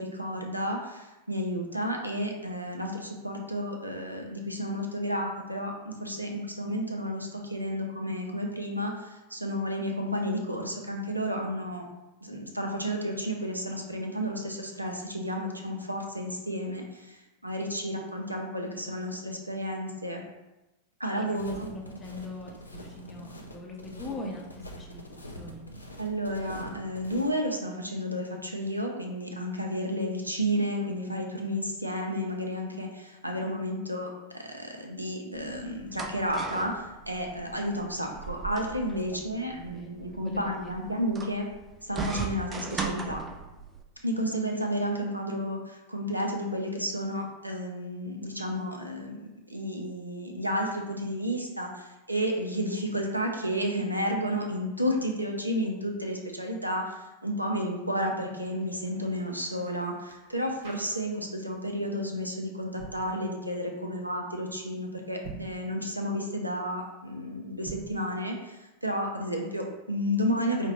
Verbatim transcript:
di corda mi aiuta e, ehm, l'altro supporto, uhm, di cui sono molto grata, però forse in questo momento non lo sto chiedendo come come prima, sono le mie compagne di corso, che anche loro hanno s stanno facendo tirocinio, quindi stanno sperimentando lo stesso stress, ci diamo diciamo forza insieme, magari ci raccontiamo quelle che sono le nostre esperienze a E cosa lavoro. stanno facendo il tirocinio tipo quello che fai tu o in altre specializzazioni? Allora, ehm, due lo stanno facendo dove faccio io, quindi anche averle vicine, quindi fare i turni insieme, magari anche avere un momento, ehm, di, uhm, chiacchierata e, ehm, aiuta un sacco. Altre invece, mhmm, quindi Volevo compagne, anche chiederti amiche, stanno facendo un'altra specialità. Di conseguenza avere anche un quadro completo di quelli che sono, ehm, diciamo, ehm, i gli altri punti di vista e le difficoltà che emergono in tutti i tirocini, in tutte le specialità, un po' mi rincuora perché mi sento meno sola. Però forse in quest'ultimo periodo ho smesso di contattarle e di chiedere come va a tirocinio, perché, ehm, non ci siamo viste da, mhmm, due settimane, però ad esempio, mhmm, domani avrei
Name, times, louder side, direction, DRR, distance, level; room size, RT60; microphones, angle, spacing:
voice 1, 0.0-11.9 12.2-20.2 21.0-21.7 26.0-41.5 41.9-43.2 44.0-70.7, equal, 85° right, 1 dB, 0.5 m, -32 dB
voice 2, 21.1-25.0 25.3-25.7 39.1-39.2 39.5-40.7, left 1 dB, 20° left, 0 dB, 0.7 m, -41 dB
sound 1, 21.3-27.3, equal, 80° left, 0.4 m, -44 dB
sound 2, 35.4-43.8, right 4 dB, 20° right, 0.3 m, -38 dB
sound 3, 58.6-61.4 61.7-62.0 62.6-63.1 65.1-65.6 67.5-68.0, right 4 dB, 50° right, 0.8 m, -46 dB
4.7 x 2.2 x 2.9 m, 1.0 s
figure-of-eight pair, 90°, 0 cm